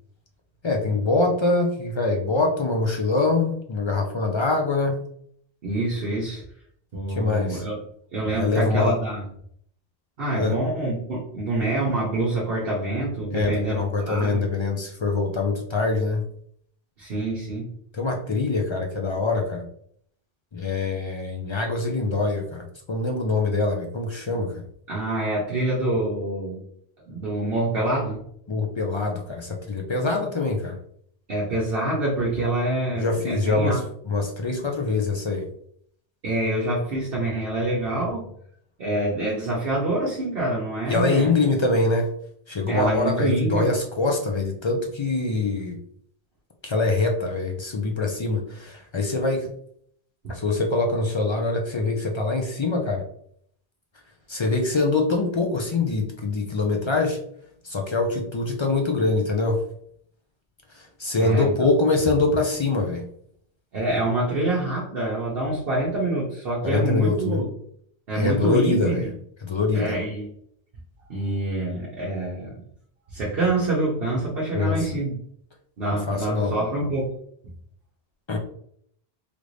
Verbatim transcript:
É, tem bota, que que vai? Bota, uma mochilão, uma garrafona d'água, né? Isso, isso. Que O, mais? eu, eu Aí lembro que leva aquela uma. da. Ah, é bom um boné, uma blusa corta-vento, É, é, pra levar dependendo um do porta-vento, lado. dependendo se for voltar muito tarde, né? Sim, sim. Tem uma trilha, cara, que é da hora, cara. É em Águas de Lindóia, cara. Eu não lembro o nome dela, velho. Como que chama, cara? Ah, é a trilha do, do Morro Pelado? Morro Pelado, cara. Essa trilha é pesada também, cara. É pesada porque ela Eu já é, é fiz já bem umas, alta. umas três, quatro vezes essa aí. É, eu já fiz também, ela é legal. É, é desafiador, assim, cara, não E ela é é? íngreme também, né? Chega uma Ela é hora, muito velho, que dói íngreme. as costas, velho, de tanto que, que ela é reta, velho, de subir pra cima. Aí você vai, se você coloca no celular, na hora que você vê que você tá lá em cima, cara, você vê que você andou tão pouco assim de, de quilometragem, só que a altitude tá muito grande, entendeu? Você É, andou então, pouco, mas você andou pra cima, velho. é, é uma trilha rápida, ela dá uns quarenta minutos, só que é quarenta minutos, né? muito, é E é muito dolorida, íngreme. velho. É dolorida. É, e, e é, você cansa, viu? Cansa pra chegar lá em Cansa. cima. Não é Dá, fácil dá, não. sofre um pouco.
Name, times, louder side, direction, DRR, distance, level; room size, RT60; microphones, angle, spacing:
voice 1, 0.6-5.1 7.1-7.6 8.3-9.0 10.4-10.6 13.3-16.2 17.9-19.6 20.5-24.6 28.5-30.8 33.0-35.5 40.8-42.1 42.5-45.8 46.6-49.5 50.3-53.1 54.3-57.2 57.6-59.6 60.7-63.1 66.6-67.4 68.1-69.1 69.4-70.0 74.5-74.9 76.1-76.6 78.3-78.4, left 3 dB, 50° left, 2 dB, 0.3 m, -24 dB
voice 2, 5.6-6.4 6.9-7.7 8.1-9.2 10.2-14.4 17.0-17.7 24.9-26.6 27.0-28.2 31.3-33.8 36.2-38.3 38.8-41.3 42.7-43.7 50.2-50.3 61.2-61.5 63.7-67.5 68.1-69.1 69.7-70.3 71.1-72.6 73.1-75.2 75.8-77.1, right 2 dB, 65° right, -5 dB, 1.0 m, -26 dB
3.4 x 2.5 x 3.1 m, 0.66 s
omnidirectional pair, 1.1 m